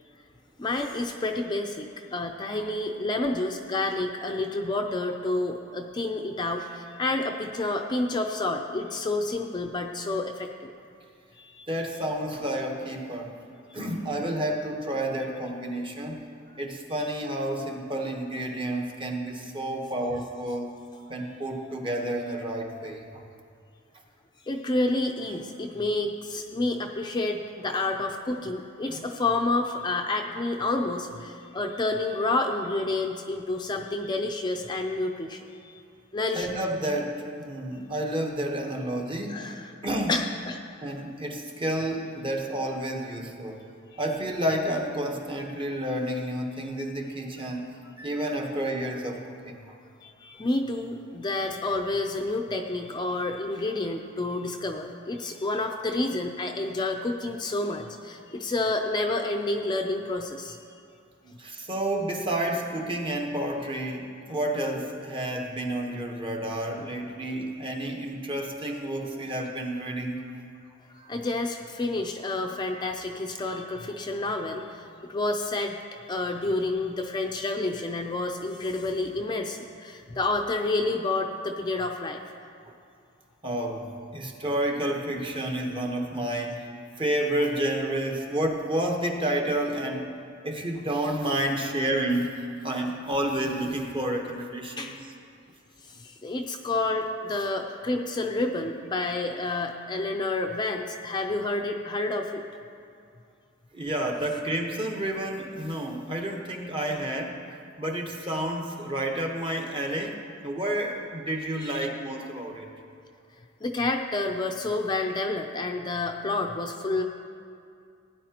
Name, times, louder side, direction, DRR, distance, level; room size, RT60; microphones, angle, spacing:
voice 1, 0.6-10.7 11.4-11.7 24.5-35.8 36.1-36.5 39.3-39.7 40.1-40.6 50.0-60.6 71.1-82.2 94.8-95.0 95.9-102.4 111.6-111.8 113.6-117.0, left 2 dB, 20° left, 3 dB, 0.5 m, -29 dB
voice 2, 11.7-13.3 13.7-16.3 16.6-20.7 21.1-23.2 28.9-29.0 36.3-39.5 39.8-40.2 40.8-43.6 44.0-49.8 61.2-70.2 70.9-71.2 82.6-82.7 83.4-86.7 87.0-90.1 90.4-94.9 103.7-107.4 107.8-112.7, right 1 dB, 25° right, 1 dB, 1.0 m, -30 dB
16.5 x 9.8 x 2.9 m, 2.3 s
head